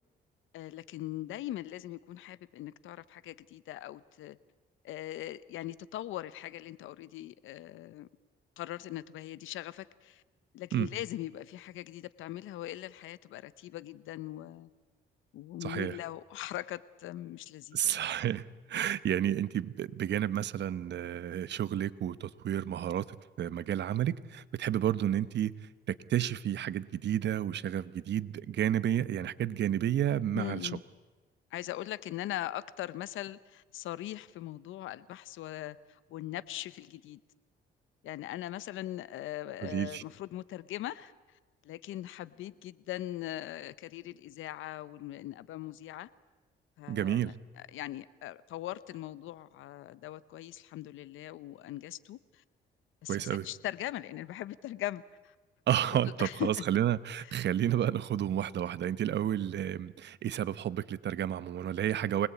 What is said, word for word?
آآ لكن دايمًا لازم يكون حابب إنّك تعرف حاجة جديدة أو ت آآ يعني تطوّر الحاجة اللي أنت already آآ قررت إنها تبقى هي دي شغفك، لكن إمم. لازم يبقى في حاجة جديدة بتعملها وإلا الحياة تبقى رتيبة جدًا و صحيح. ومملة وحركات مش لذيذة يعني. صحيح. يعني أنتِ ب بجانب مثلًا شغلِك وتطوير مهاراتِك في مجال عملِك، بتحبّي برضه إن أنتِ تكتشفي حاجات جديدة وشغف جديد جانبية يعني حاجات جانبية مع إمم، إمم. الشغل. عايزة أقول لك إن أنا أكتر مثل صريح في موضوع البحث و والنَبْش في الجديد. يعني أنا مثلًا قولي آآ لي. المفروض مترجمة، لكن حبّيت جدًا career الإذاعة وإن إن أبقى مذيعة، ف جميل. يعني أ طوّرت الموضوع دوّة كويس الحمد لله وأنجزته، بس ما كويس أوي. سِبتش الترجمة لإن أنا باحب الترجمة. آه. فضل طب خلاص خلّينا خلّينا بقى ناخدهم واحدة، واحدة. أنتِ الأول آمم إيه سبب حُبِّك للترجمة عمومًا والّا هي حاجة و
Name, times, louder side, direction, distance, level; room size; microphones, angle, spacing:
voice 1, 0.5-4.4 4.8-8.1 8.6-10.2 10.5-14.7 15.3-18.1 30.3-30.8 31.5-37.2 38.0-41.1 41.6-46.1 46.8-52.4 53.0-55.3 56.2-56.5 57.2-57.3, left 14 dB, 85° left, 0.8 m, -40 dB
voice 2, 15.6-16.0 17.7-25.5 25.9-30.7 39.6-40.0 46.9-47.3 53.1-53.5 55.7-62.3, right 11 dB, 60° right, 0.9 m, -31 dB
24.5 x 20.0 x 8.4 m
cardioid pair, 90°, 20 cm